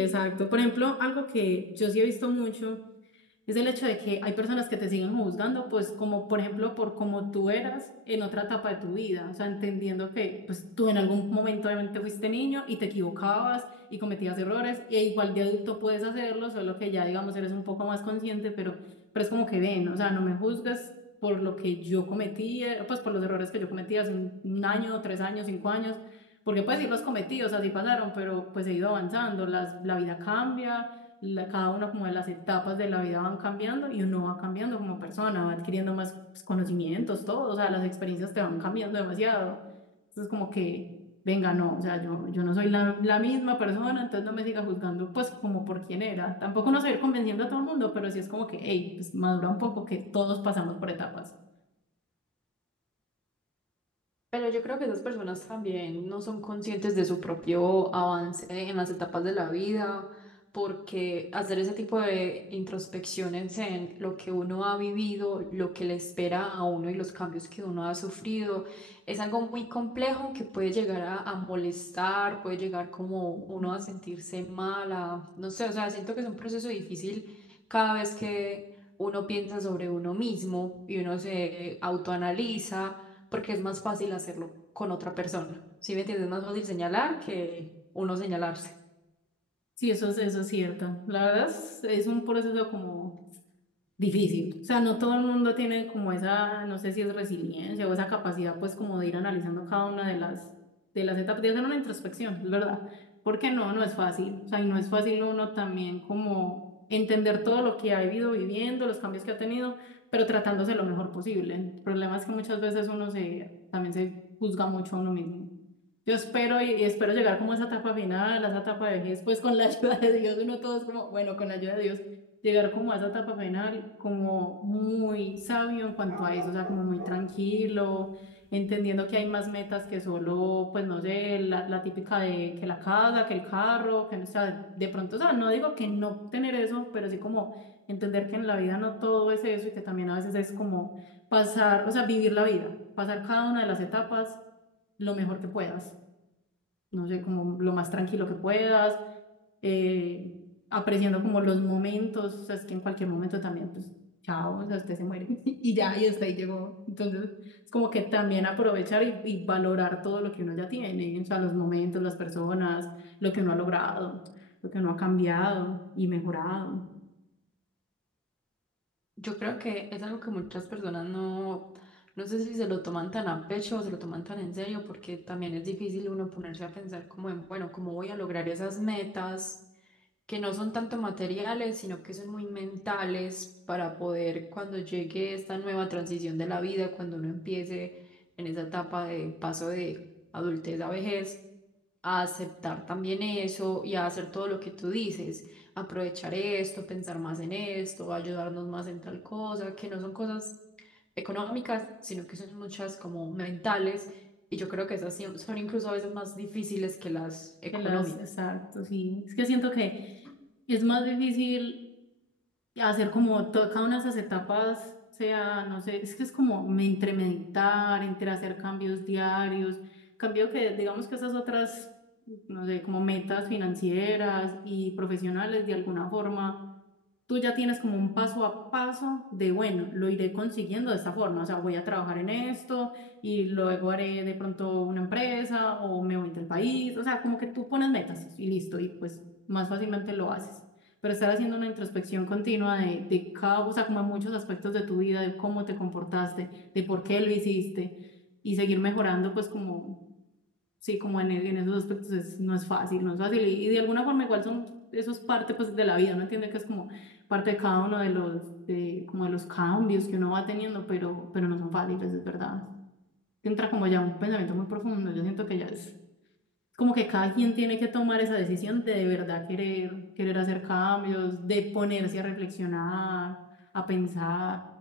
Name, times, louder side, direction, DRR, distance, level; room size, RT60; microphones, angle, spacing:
voice 1, 0.0-2.8 3.5-13.6 13.9-18.7 19.1-20.8 21.2-26.0 26.5-30.8 31.2-36.1 36.5-39.6 40.2-40.8 41.2-51.3 73.4-73.8 89.8-91.6 91.8-93.1 94.0-100.4 100.9-102.8 103.3-106.6 106.9-113.4 113.7-114.1 114.4-115.5 116.1-122.0 122.4-128.1 128.5-137.5 137.9-140.9 141.3-144.3 145.0-145.8 146.9-149.0 149.6-150.3 150.7-153.8 154.3-157.3 157.7-162.8 163.2-164.2 164.7-166.8 207.7-209.9 210.7-211.7 212.8-214.8 215.2-219.7 220.2-221.8 222.3-226.5 227.3-232.9 233.2-239.1 239.5-240.4 241.0-246.5 246.7-247.9 248.4-249.9 250.8-254.7 254.9-262.6 263.4-265.9 266.8-273.3 273.7-274.6, left 2 dB, 55° left, 4 dB, 2.3 m, -29 dB
voice 2, 54.3-60.0 60.5-77.2 77.7-78.6 79.0-82.9 83.3-84.5 84.8-87.7 87.9-88.7 169.2-171.6 172.2-174.8 175.1-179.5 180.3-187.9 188.4-190.0 190.3-191.3 192.0-195.4 195.8-200.4 201.2-204.0 204.5-208.1 210.3-210.4, equal, 5° left, 1 dB, 1.8 m, -33 dB
sound 1, 126.1-127.7, right 1 dB, 50° right, 3.1 m, -39 dB
28.5 x 12.5 x 3.8 m, 0.94 s
head